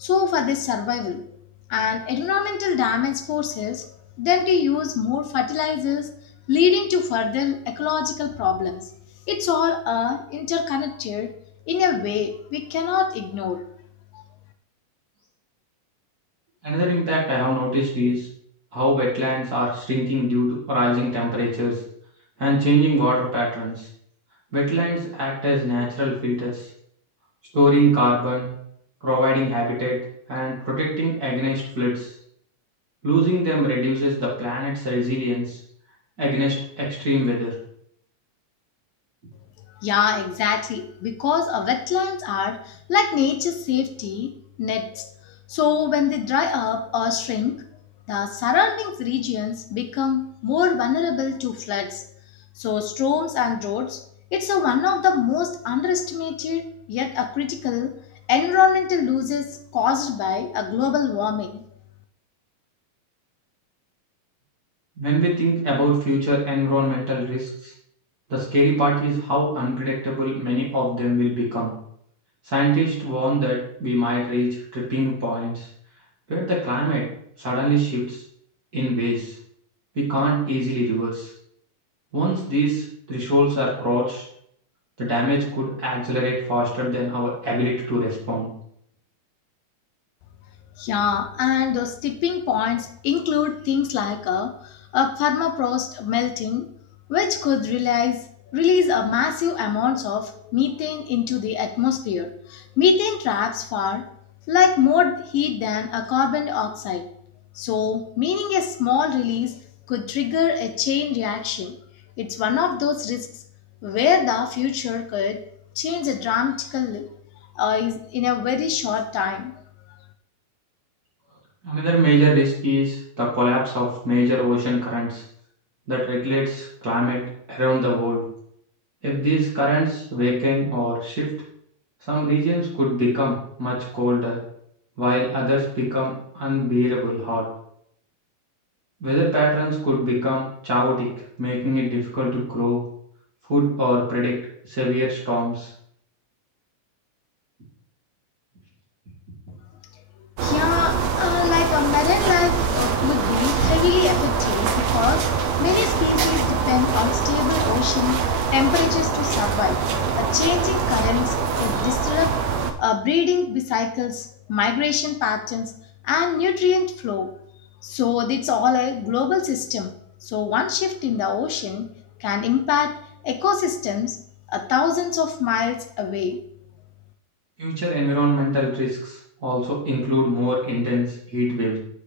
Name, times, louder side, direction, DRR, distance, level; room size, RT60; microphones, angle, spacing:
voice 1, 0.0-1.2 1.7-3.9 4.2-6.1 6.5-8.8 9.3-11.3 11.7-13.6 14.1-14.2 39.8-44.3 44.6-45.1 45.5-47.6 48.1-52.0 52.6-54.0 54.3-56.6 56.9-57.9 58.3-61.6 90.8-96.7 97.1-98.2 98.5-104.0 104.5-107.1 107.6-109.6 109.9-111.7 112.2-113.3 113.8-115.4 115.8-117.0 117.6-119.5 150.4-158.2 158.5-159.9 160.2-162.3 162.8-165.7 166.0-167.3 167.8-169.9 170.2-171.9 172.2-172.9 173.2-174.2 174.5-176.4, left 8 dB, 85° left, 6 dB, 2.4 m, -23 dB
voice 2, 16.6-18.3 18.7-21.8 22.4-23.9 24.5-26.7 27.5-28.5 29.0-30.0 30.3-32.1 33.0-35.6 36.2-37.6 65.0-67.7 68.3-71.7 72.4-75.7 76.3-77.1 77.4-78.2 78.7-79.4 80.0-81.3 82.1-84.2 85.0-88.5 121.6-125.2 125.9-128.2 129.0-131.4 132.1-134.4 135.0-137.5 139.0-141.1 141.4-142.8 143.5-144.4 144.6-145.7 177.6-181.8, equal, 30° right, -5 dB, 2.0 m, -22 dB
sound 1, 150.4-162.7, right 6 dB, 90° right, 2.6 m, -23 dB
9.8 x 7.5 x 3.3 m, 0.68 s
omnidirectional pair, 4.1 m